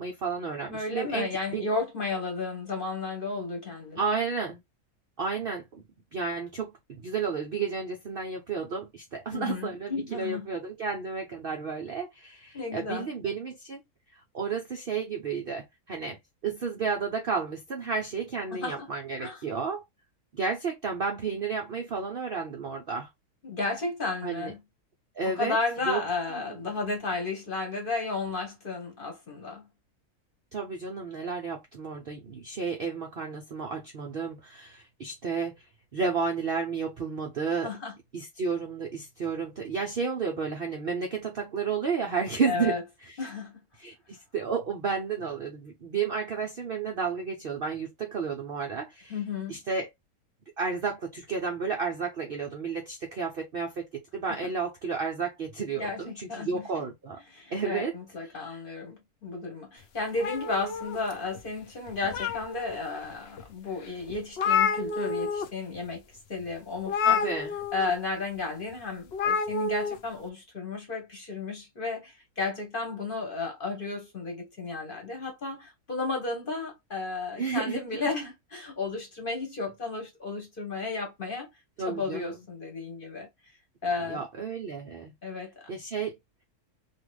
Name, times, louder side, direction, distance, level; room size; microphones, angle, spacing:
voice 1, 0.0-1.7 4.0-4.6 5.2-5.8 6.1-13.8 14.3-16.2 16.4-19.8 20.3-23.1 24.2-24.5 25.1-25.6 25.8-26.0 26.6-26.7 30.5-35.7 35.9-37.7 38.1-42.8 43.0-43.1 43.8-49.2 49.5-49.9 50.6-57.2 57.5-57.9 58.5-58.6 67.0-67.6 77.4-77.8 81.8-82.4 84.1-85.1 85.7-86.2, right 5 dB, 55° right, 0.6 m, -32 dB
voice 2, 0.7-4.0 9.3-10.5 12.5-13.1 18.5-18.9 19.2-19.4 23.4-24.6 25.2-29.7 37.6-37.9 42.5-42.8 43.2-43.6 49.1-49.6 54.3-54.5 55.7-56.7 57.3-66.0 66.3-67.2 67.7-81.5 81.8-83.3 83.8-84.2 85.2-85.6, left 3 dB, 40° left, 1.1 m, -33 dB
sound 1, 60.2-61.4 61.9-62.8 63.4-63.5 63.8-63.9 64.1-65.5 65.7-66.0 66.9-67.9 69.1-70.0, left 6 dB, 70° left, 0.6 m, -28 dB
2.9 x 2.4 x 3.1 m
omnidirectional pair, 1.6 m